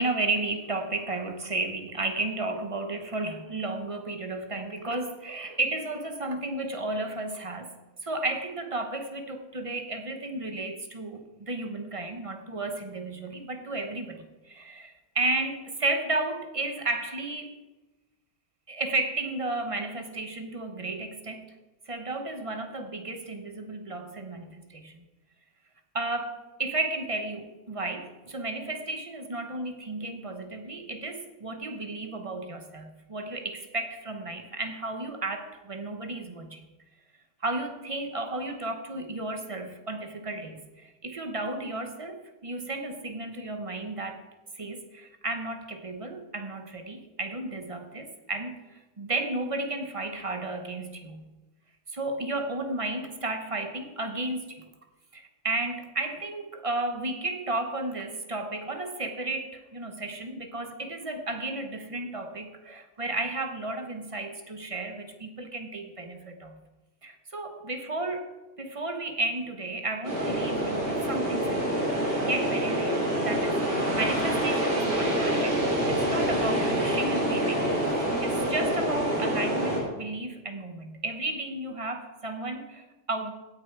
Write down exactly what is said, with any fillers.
a very deep topic, I would say. We, I can talk about it for longer period of time because it is also something which all of us has. So I think the topics we took today, everything relates to the humankind, not to us individually, but to everybody. And self doubt is actually affecting the manifestation to a great extent. Self doubt is one of the biggest invisible blocks in manifestation. Uh, if I can tell you why. So, manifestation is not only thinking positively, it is what you believe about yourself, what you expect from life, and how you act when nobody is watching. How you think, or how you talk to yourself on difficult days. If you doubt yourself, you send a signal to your mind that says, I'm not capable, I'm not ready, I don't deserve this, and then nobody can fight harder against you. So, your own mind start fighting against you. And I think uh, we can talk on this topic on a separate, you know, session because it is a, again a different topic where I have a lot of insights to share, which people can take benefit of. So before before we end today, I want to leave you with something simple. Get very real. That is, manifestation is not magic. It's not about wishing and waiting. It's just about alignment, belief, and movement. Every dream you have, someone out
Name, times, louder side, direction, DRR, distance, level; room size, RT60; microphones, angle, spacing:
voice 1, 0.0-7.7 8.0-17.5 18.7-21.5 21.9-25.0 25.9-36.6 37.4-44.2 44.6-51.2 51.9-54.7 55.1-66.6 67.0-68.3 68.6-71.9 72.2-73.6 73.9-75.6 75.9-77.7 78.0-83.3, right 2 dB, 30° right, 6 dB, 0.7 m, -33 dB
sound 1, 70.0-79.8, right 1 dB, 90° right, 4.3 m, -26 dB
17.0 x 6.6 x 4.6 m, 1.1 s
omnidirectional pair, 1.8 m